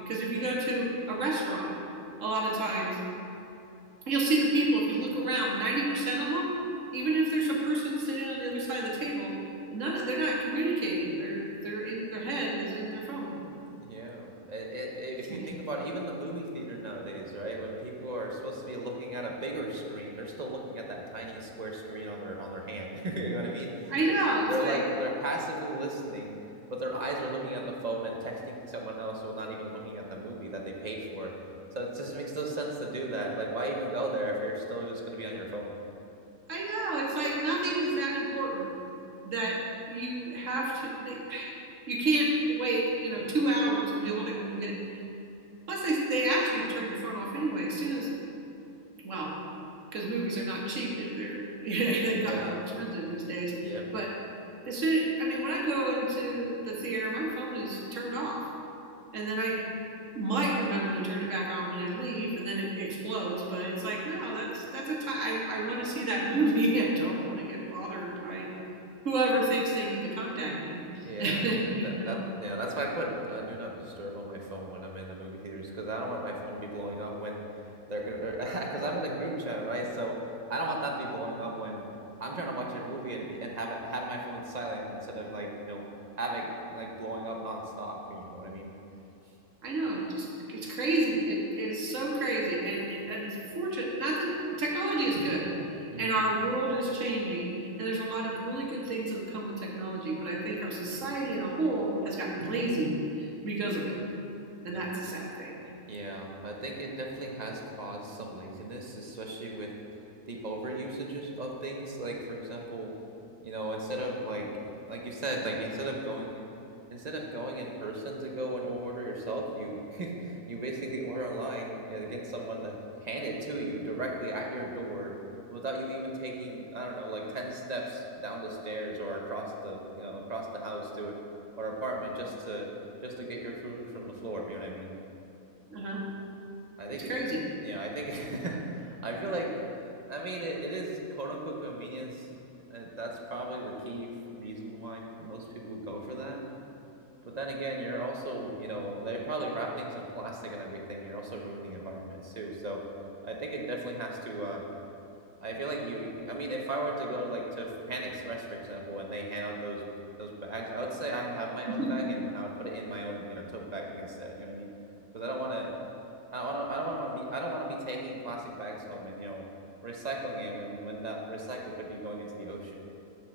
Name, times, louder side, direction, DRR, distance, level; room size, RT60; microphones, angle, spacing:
voice 1, 0.0-1.7 2.2-3.0 4.1-6.5 6.9-9.3 9.7-13.4 15.3-15.5 23.9-24.8 36.5-38.7 39.2-39.6 39.9-41.5 41.9-45.0 45.7-48.1 49.0-49.3 49.9-54.1 54.6-58.5 59.1-59.6 60.1-68.5 69.0-72.2 89.6-95.5 96.0-104.0 104.6-105.5 135.7-136.0 137.0-137.4 161.7-162.0, right 2 dB, 60° right, -2 dB, 1.5 m, -30 dB
voice 2, 13.8-24.1 24.5-26.4 26.7-31.3 31.7-35.7 52.2-52.6 53.6-53.8 71.0-71.4 71.8-81.8 82.2-85.8 86.2-88.7 95.9-96.2 104.7-104.8 105.9-109.7 110.3-112.9 113.4-114.5 114.9-116.4 116.9-125.1 125.5-131.1 131.6-132.7 133.0-134.9 136.8-137.1 137.6-142.4 142.7-146.4 147.2-152.8 153.2-154.6 155.4-159.8 160.2-164.7 165.1-165.7 166.3-169.4 169.8-172.7, right 1 dB, 40° right, 0 dB, 0.6 m, -36 dB
7.3 x 4.7 x 6.1 m, 2.8 s
omnidirectional pair, 1.6 m